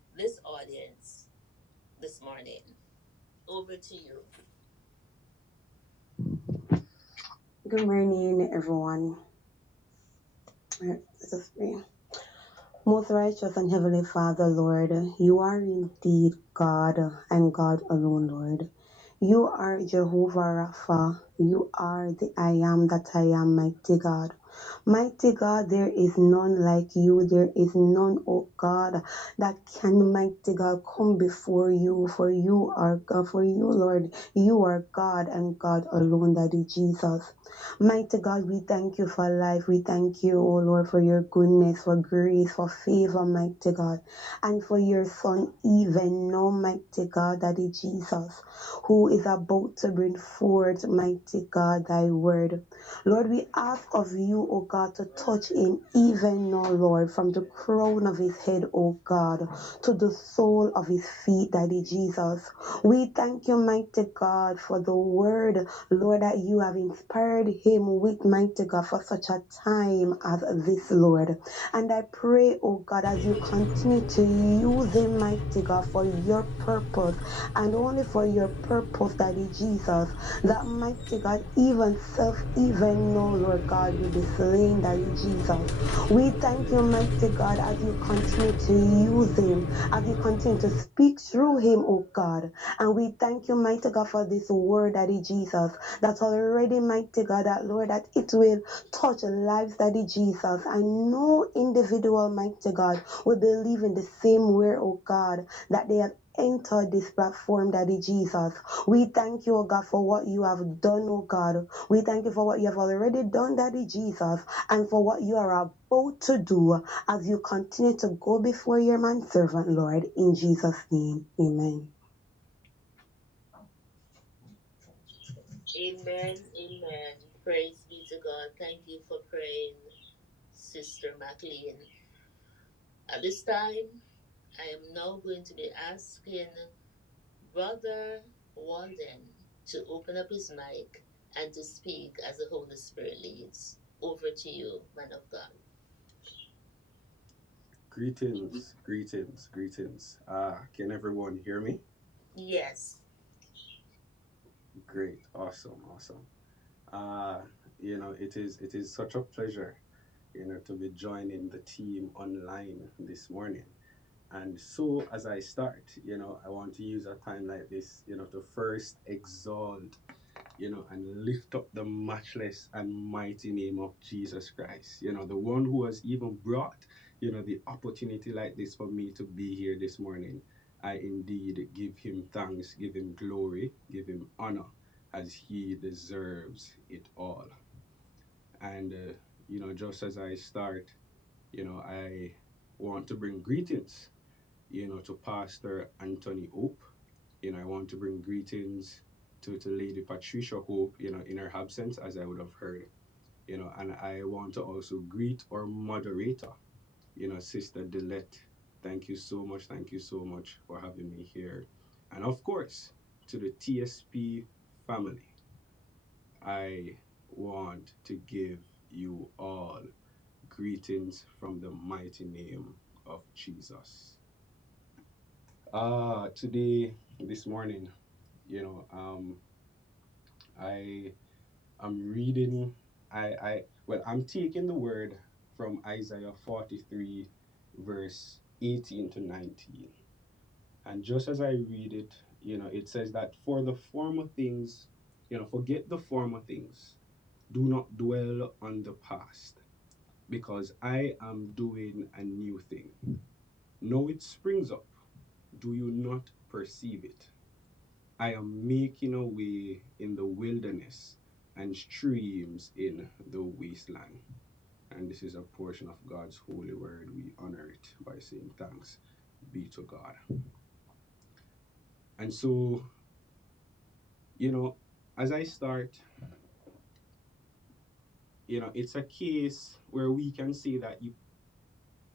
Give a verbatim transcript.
this audience this morning. Over to you. Good morning, everyone. Let us pray. Most righteous and heavenly Father, Lord, you are indeed God and God alone, Lord. You are Jehovah Rapha. You are the I am that I am, mighty God. Mighty God, there is none like you. There is none, oh God, that can, mighty God, come before you. For you are God. For you, Lord, you are God and God alone, Daddy Jesus. Mighty God, we thank you for life. We thank you, oh Lord, for your goodness, for grace, for favor, mighty God, and for your Son, even now, mighty God, Daddy Jesus, who is about to bring forth, mighty God, thy word. Lord, we ask of you, oh God, to touch him even now, Lord, from the crown of his head, oh God, to the sole of his feet, Daddy Jesus. We thank you, mighty God, for the word, Lord, that you have inspired him with, mighty God, for such a time as this, Lord. And I pray, oh God, as you continue to use him, mighty God, for your purpose and only for your purpose, Daddy Jesus, that, mighty God, even self, even now, Lord God, will be slain, Daddy Jesus. We thank you, mighty God, as you continue to use him, as you continue to speak through him, oh God. And we thank you, mighty God, for this word, Daddy Jesus, that's already, mighty God, that Lord, that it will touch lives, Daddy Jesus. I know individual, mighty God, will believe in the same way, oh God, that they have enter this platform, Daddy Jesus. We thank you, oh God, for what you have done, oh God. We thank you for what you have already done, Daddy Jesus, and for what you are about to do as you continue to go before your manservant, Lord. In Jesus' name, amen. Amen, amen. Praise be to God. Thank you for praying, Sister McLean. At this time, I am now going to be asking Brother Walden to open up his mic and to speak as the Holy Spirit leads. Over to you, man of God. Greetings, greetings, greetings. Uh, can everyone hear me? Yes. Great, awesome, awesome. Uh, you know, it is it is such a pleasure, you know, to be joining the team online this morning. And so as I start, you know, I want to use a time like this, you know, to first exalt, you know, and lift up the matchless and mighty name of Jesus Christ, you know, the one who has even brought, you know, the opportunity like this for me to be here this morning. I indeed give him thanks, give him glory, give him honor, as he deserves it all. And, uh, you know, just as I start, you know, I want to bring greetings, you know, to Pastor Anthony Hope. You know, I want to bring greetings to, to Lady Patricia Hope, you know, in her absence, as I would have heard. You know, and I want to also greet our moderator, you know, Sister Delette. Thank you so much. Thank you so much for having me here. And of course, to the T S P family, I want to give you all greetings from the mighty name of Jesus. Uh, today, this morning, you know, um, I am reading, I, I, well, I'm taking the word from Isaiah forty-three, verse eighteen to nineteen. And just as I read it, you know, it says that for the former things, you know, forget the former things. Do not dwell on the past, because I am doing a new thing. Now it springs up. Do you not perceive it? I am making a way in the wilderness and streams in the wasteland. And this is a portion of God's holy word. We honor it by saying thanks be to God. And so, you know, as I start, you know, it's a case where we can say that you,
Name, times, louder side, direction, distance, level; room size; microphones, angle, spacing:
voice 1, 0.1-1.2 2.0-2.7 3.5-4.4 125.1-125.3 125.7-130.1 130.6-132.0 133.1-134.0 134.5-136.7 137.4-138.3 138.6-139.3 139.7-140.8 141.3-143.7 144.0-145.5 146.2-146.5 148.5-148.6 152.3-152.9 153.5-153.8, equal, 50° left, 1.5 m, -38 dB
voice 2, 6.2-6.8 7.1-7.3 7.6-9.2 10.7-11.0 11.3-11.9 12.1-121.9 123.5-123.6 125.3-125.4 125.7-125.8, left 1 dB, 20° left, 0.3 m, -25 dB
Inside the bus, 73.0-90.8, left 2 dB, 80° left, 0.5 m, -31 dB
voice 3, 147.9-148.5 148.9-151.8 154.9-156.2 156.9-157.5 157.8-159.7 160.3-163.6 164.3-169.9 170.6-180.4 180.8-184.7 185.1-187.6 188.6-189.2 189.5-190.8 191.5-192.3 192.8-194.1 194.7-196.9 197.4-199.0 199.4-202.9 203.5-206.6 207.2-208.4 208.8-211.6 212.1-212.9 213.3-214.4 214.9-215.2 216.4-216.9 217.4-218.6 218.9-219.9 220.5-222.7 223.1-224.1 225.7-226.9 227.2-227.9 228.5-229.4 230.6-231.1 231.8-232.7 233.1-233.6 233.9-235.2 235.6-237.3 237.8-239.9 240.8-244.8 245.3-246.9 247.5-249.5 250.3-253.2 253.8-254.8 255.6-256.2 256.5-257.1 258.2-261.1 261.6-264.4 264.9-268.9 269.5-270.4 272.2-272.9 274.4-274.7 275.2-276.4 278.5-281.1, left 1 dB, ahead, 0.8 m, -36 dB
3.0 x 2.0 x 2.6 m
head